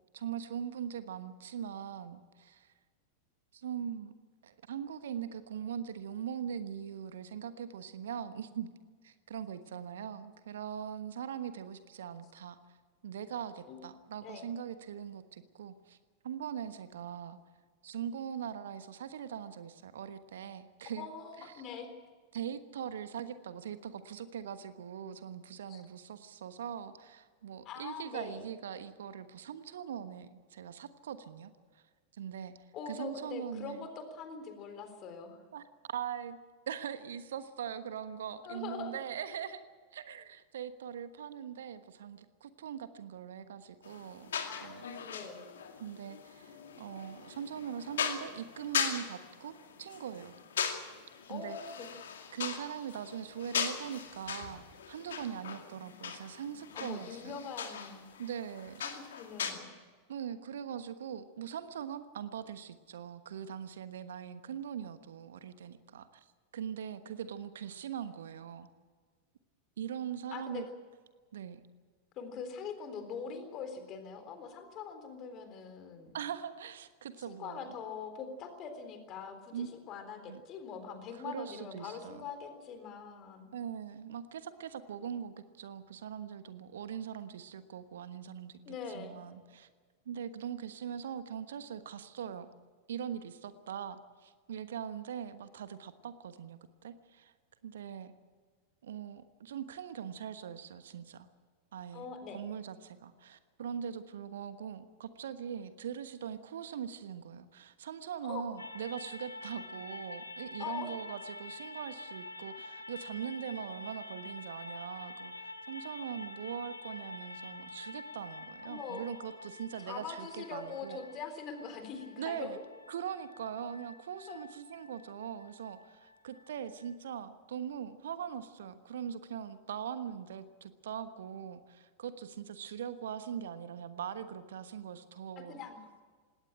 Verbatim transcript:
정말 좋은 분들 많지만 좀 한국에 있는 그 공무원들이 욕먹는 이유를 생각해 보시면 그런 거 있잖아요. '그런 사람이 되고 싶지 않다. 내가 오 하겠다.'라고 네. 생각이 드는 것도 있고 한 번은 제가 중고나라에서 사기를 당한 적이 있어요, 어릴 때. 그 어 네. 데이터를 사겠다고 데이터가 부족해 가지고 저는 무제한을 못 썼어서 뭐 일 아 기가 이 네. 기가 이거를 뭐 삼천 원에 제가 샀거든요. 근데 그 어 저 삼천 근데 그런 원을 것도 파는지 몰랐어요. 아이 있었어요, 그런 거. 있는데 데이터를 파는데 뭐 장기 쿠폰 같은 걸로 해 가지고 어 아 네. 근데 어 삼천 원으로 샀는데 입금만 받고 튄 거예요. 근데 어 네. 그 사람이 나중에 조회를 해 보니까 한두 번이 아니었더라고요. 제 어머 상습범이었어요. 유명한 네. 사기꾼이었네요. 네. 그래 가지고 뭐 삼천 원? 안 받을 수 있죠. 그 당시에 내 나이엔 큰돈이어도 어릴 때니까. 근데 그게 너무 괘씸한 거예요. 이런 아 근데 사람을 네. 그럼 그 사기꾼도 노린 거일 수 있겠네요. 어 뭐 삼천 원 정도면은 그쵸. 신고하면 뭐 더 복잡해지니까 굳이 음. 신고 안 하겠지 뭐 한 백만 그럴 원 이러면 수도 바로 있어요. 신고하겠지만 예. 막 깨작깨작 먹은 거겠죠. 그 사람들도 뭐 어린 사람도 있을 거고 아닌 사람도 네. 있겠지만. 근데 그 너무 괘씸해서 경찰서에 갔어요. "이런 일이 있었다." 얘기하는데 막 다들 바빴거든요, 그때. 근데 어 좀 큰 경찰서였어요, 진짜. 아예 어 건물 네. 자체가. 그런데도 불구하고 갑자기 들으시더니 코웃음을 치는 거예요. "삼천 원 어. 내가 주겠다."고. 이 "이런 거 어. 가지고 신고할 수 있고 이거 잡는 데만 얼마나 걸리는지 아냐." 그 "삼천 원 뭐 할 거냐."면서 막 주겠다는 거예요. 물론 어머 그것도 진짜 "내가 줄게."가 잡아주시려고 아니고 조제하시는 거 아닌가요? 네. 그러니까요. 그냥 코웃음을 치신 거죠. 그래서 그때 진짜 너무 화가 났어요. 그러면서 그냥 나왔는데 됐다고. 그것도 진짜 주려고 하신 게 아니라 그냥 말을 그렇게 하신 거여서 아 더 그냥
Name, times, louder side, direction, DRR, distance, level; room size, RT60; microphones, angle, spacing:
voice 1, 0.1-2.7 3.5-4.1 4.4-8.7 9.0-12.6 13.0-16.0 16.2-17.4 17.8-21.1 21.4-21.6 22.3-31.8 32.1-32.5 32.9-33.9 35.5-36.4 36.7-39.6 39.9-44.3 44.6-44.9 45.8-49.5 49.8-50.3 51.3-51.6 52.3-57.3 58.2-58.8 60.1-66.2 66.5-68.7 69.8-70.7 71.3-71.7 76.1-77.7 79.5-79.7 80.2-80.4 81.1-82.2 83.5-88.6 88.9-89.7 90.0-92.5 92.9-97.3 97.6-98.1 98.8-101.3 101.7-102.1 102.3-121.0 122.2-122.6 122.9-135.6, right 8 dB, 60° right, 12 dB, 1.2 m, -41 dB
voice 2, 20.8-21.9 25.7-25.8 27.6-28.5 32.7-35.4 38.4-39.0 44.4-45.4 51.3-51.9 56.7-58.0 58.8-59.7 70.3-70.6 72.2-76.2 77.3-83.5 88.7-89.2 101.9-102.4 108.3-108.4 110.6-110.9 118.6-119.0 119.9-122.5 124.3-124.4 135.5-135.8, left 6 dB, 35° left, 8 dB, 3.8 m, -43 dB
sound 1, 43.8-59.5, left 7 dB, 65° left, 2.3 m, -39 dB
sound 2, 108.6-126.9, left 2 dB, 80° left, 1.7 m, -48 dB
19.5 x 18.0 x 8.9 m, 1.5 s
figure-of-eight pair, 90°, 0 cm